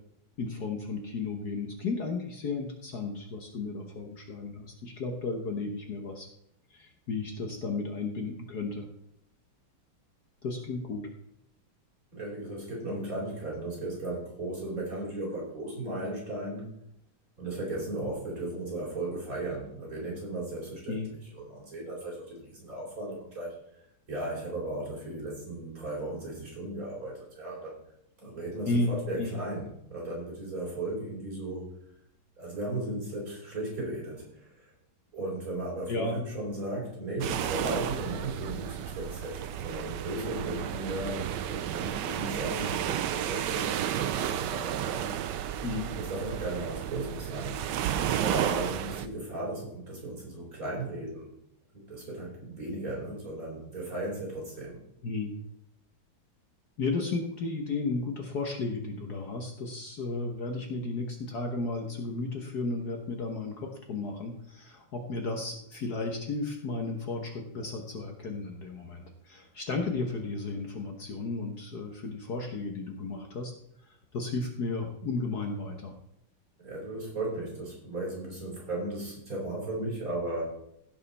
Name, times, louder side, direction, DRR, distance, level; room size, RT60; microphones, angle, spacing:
voice 1, 0.4-6.3 6.7-8.9 10.4-11.1 20.9-21.1 28.7-29.4 35.9-36.2 45.6-45.9 55.0-55.3 56.8-73.5 73.8-76.0, left 3 dB, 55° left, 3 dB, 1.5 m, -34 dB
voice 2, 12.1-16.6 17.4-21.0 21.3-23.6 24.1-27.8 28.2-31.7 32.4-34.7 35.1-45.1 45.9-47.7 48.2-51.3 51.7-54.8 76.6-80.4, right 1 dB, 40° right, -4 dB, 4.5 m, -36 dB
breaking waves, 37.2-49.1, right 10 dB, 70° right, 1.1 m, -32 dB
16.5 x 5.7 x 4.1 m, 0.77 s
omnidirectional pair, 2.2 m